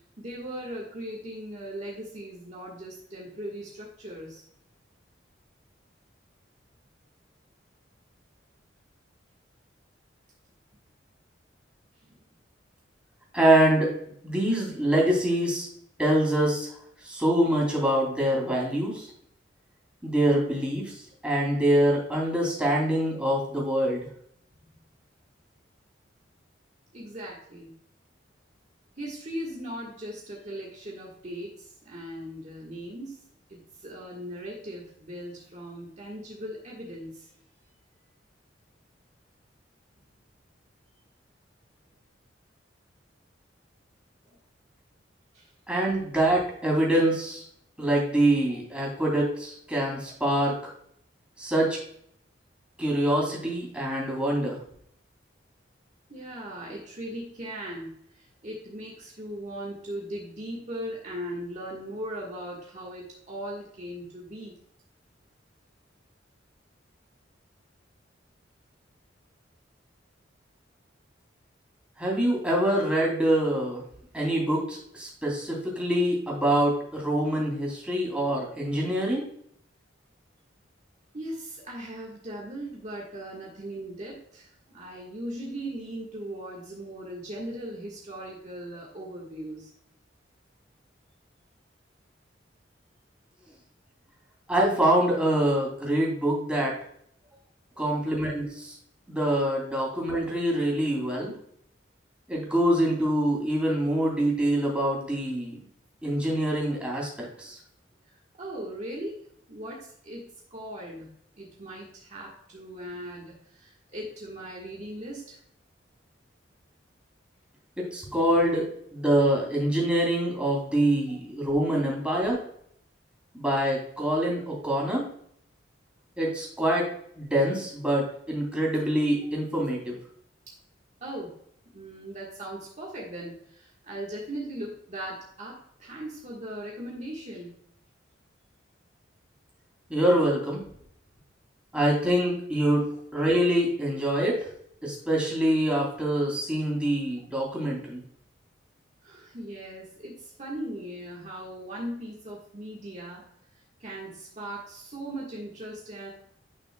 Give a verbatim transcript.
They were uh, creating uh, legacies, not just temporary structures. And these legacies tells us so much about their values, their beliefs, and their understanding of the world. Exactly. History is not just a collection of dates and uh, names, it's a narrative built from tangible evidence. And that evidence, like the aqueducts, can spark such curiosity and wonder. Yeah, it really can. It makes you want to dig deeper and learn more about how it all came to be. Have you ever read uh, any books specifically about Roman history or engineering? Yes, I have dabbled, but uh, nothing in depth. I usually lean towards more general historical uh, overviews. I found a great book that complements the documentary really well. It goes into even more detail about the engineering aspects. Oh, really? What's it's called? It might have to add it to my reading list. It's called The Engineering of the Roman Empire by Colin O'Connor. It's quite dense but incredibly informative. Oh, mm, that sounds perfect then. I'll definitely look that up. Thanks for the recommendation. You're welcome. I think you'd really enjoy it, especially after seeing the documentary. Yes, it's funny uh, how one piece of media can spark so much interest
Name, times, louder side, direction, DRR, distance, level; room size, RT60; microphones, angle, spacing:
voice 1, 0.2-4.4 12.0-12.1 26.9-27.8 29.0-33.2 33.5-37.3 44.2-44.4 45.3-45.5 56.1-64.6 81.1-89.7 97.7-98.1 108.0-109.1 109.5-111.1 111.3-115.4 130.5-130.6 131.0-131.3 131.7-137.5 149.0-153.2 153.5-156.1, right 1 dB, 40° right, -3 dB, 1.5 m, -39 dB
voice 2, 13.3-13.9 14.2-15.7 16.0-16.7 17.0-19.1 20.0-21.0 21.2-24.0 45.7-47.4 47.8-50.5 51.4-51.8 52.8-54.6 72.0-73.8 74.1-79.2 94.5-96.7 97.8-98.8 99.1-101.3 102.3-105.6 106.0-107.6 117.9-122.4 123.3-125.0 126.2-126.9 127.2-130.0 139.9-140.6 141.7-144.4 144.8-148.0, right 1 dB, 5° right, -3 dB, 2.9 m, -25 dB
9.7 x 6.2 x 2.2 m, 0.68 s
head